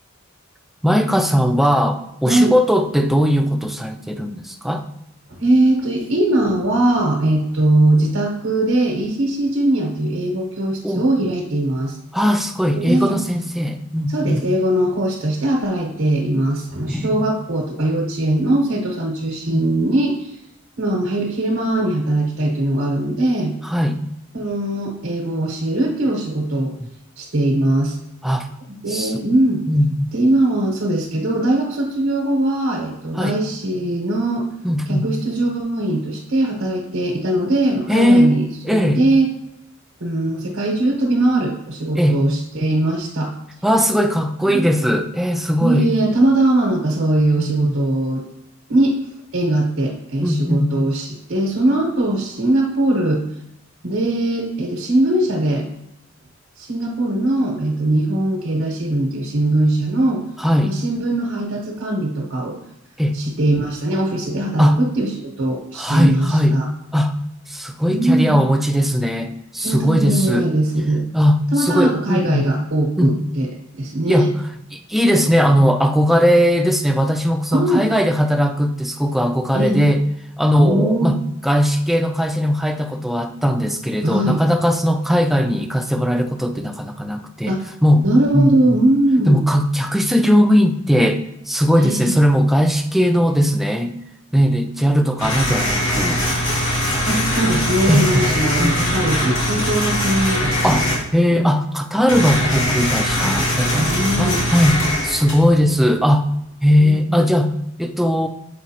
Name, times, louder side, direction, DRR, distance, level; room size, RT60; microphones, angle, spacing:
voice 1, 0.8-4.8 10.8-11.1 12.1-14.4 16.9-17.3 19.5-19.7 23.7-24.0 28.2-28.5 28.9-29.1 29.7-30.1 33.2-33.4 34.6-35.0 37.9-38.4 38.6-39.0 42.0-42.2 43.6-45.9 47.4-47.8 50.2-50.7 60.4-60.7 63.0-63.2 64.6-64.8 65.8-66.6 66.9-67.2 67.5-70.5 71.1-72.5 73.0-73.2 74.1-74.3 74.7-80.0 80.4-81.2 81.4-87.5 87.8-88.1 88.3-88.5 89.3-93.9 94.3-96.3 96.9-97.1 97.9-98.2 98.6-98.7 100.6-100.9 101.1-106.3 106.6-108.3, equal, ahead, 5 dB, 0.3 m, -18 dB
voice 2, 2.2-2.5 5.4-12.0 12.7-13.2 14.1-20.4 20.8-23.6 24.3-26.7 27.2-28.0 28.7-29.6 30.1-34.5 34.9-39.3 40.0-43.3 44.5-44.7 45.6-48.2 48.7-49.0 49.3-53.2 53.8-55.7 56.6-60.2 60.6-62.6 63.1-66.7 67.9-68.4 69.6-71.1 71.5-73.5 73.7-74.4 77.5-77.9 79.5-79.9 80.6-81.2 84.0-84.4 87.5-87.6 88.0-89.4 91.8-92.2 97.1-100.8 101.3-101.4 103.2-104.5 106.8-107.3, right 1 dB, 75° right, -1 dB, 1.1 m, -20 dB
machine metal vibrating grinding drilling hole maybe, 95.2-100.9 102.1-105.7, equal, 75° left, 2.4 m, -21 dB
7.4 x 4.8 x 2.8 m, 0.82 s
head